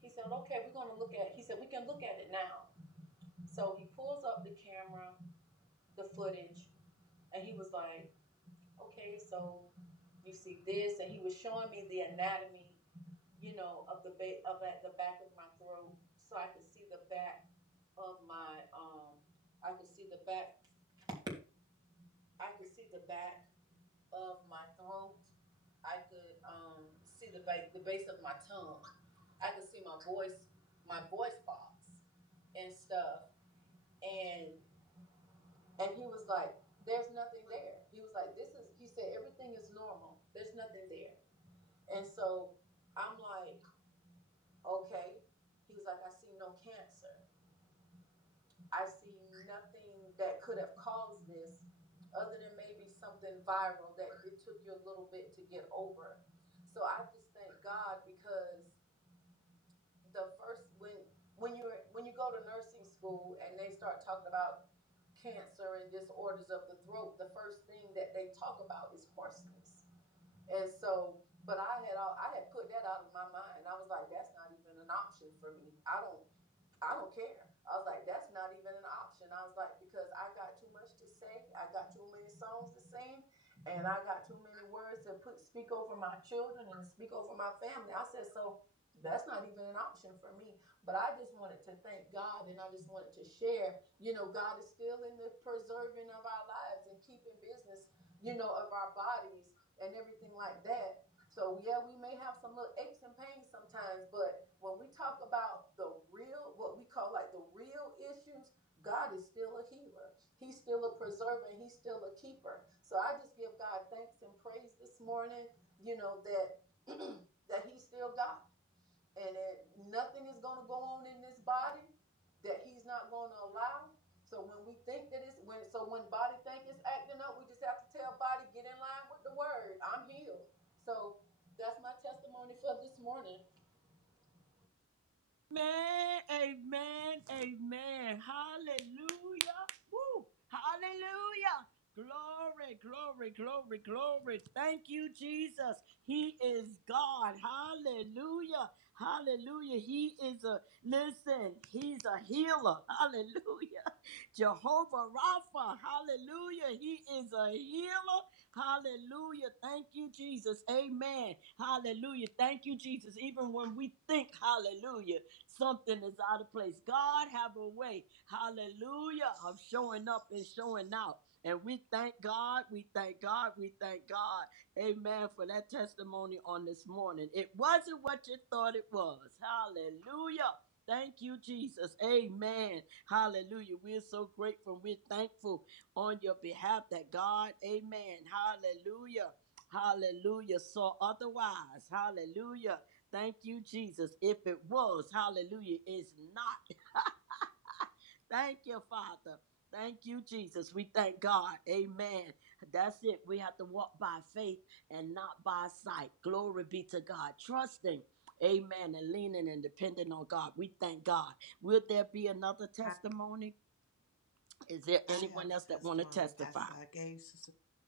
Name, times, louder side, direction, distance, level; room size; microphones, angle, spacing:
voice 1, 0.0-3.0 3.4-5.3 5.9-6.7 7.3-8.0 8.5-9.6 10.0-12.7 13.4-15.9 16.3-16.5 16.7-17.3 18.0-19.2 19.6-20.5 21.1-21.2 22.0-22.1 22.4-23.3 24.1-25.3 25.8-30.3 30.8-32.0 32.5-33.2 34.0-34.6 34.9-36.5 36.8-41.1 41.4-41.5 41.9-42.5 42.9-43.7 44.0-44.1 44.6-45.2 45.7-47.2 48.7-56.2 56.5-57.0 57.3-58.7 60.1-61.0 61.3-64.5 65.2-67.1 67.3-70.0 70.4-71.2 71.4-76.2 76.8-88.5 88.9-93.7 94.0-97.8 98.2-99.4 99.8-101.0 101.3-104.3 104.6-108.4 108.8-110.1 110.4-112.6 112.9-115.5 115.8-116.5 116.9-117.2 117.5-118.4 119.2-121.9 122.4-123.9 124.3-130.4 130.9-131.1 131.6-133.4, right 2 dB, 20° right, 3.2 m, -44 dB
voice 2, 135.5-140.2 140.5-141.6 142.0-145.8 146.1-148.7 149.0-158.2 158.6-168.0 168.3-171.2 171.4-180.6 180.9-189.3 189.7-192.8 193.1-196.6 196.9-199.4 199.7-202.3 202.6-208.0 208.4-213.5 214.7-216.7, right 8 dB, 80° right, 0.4 m, -38 dB
voice 3, 215.1-215.4 215.7-217.5, left 3 dB, 65° left, 1.0 m, -48 dB
11.0 x 4.0 x 6.2 m
head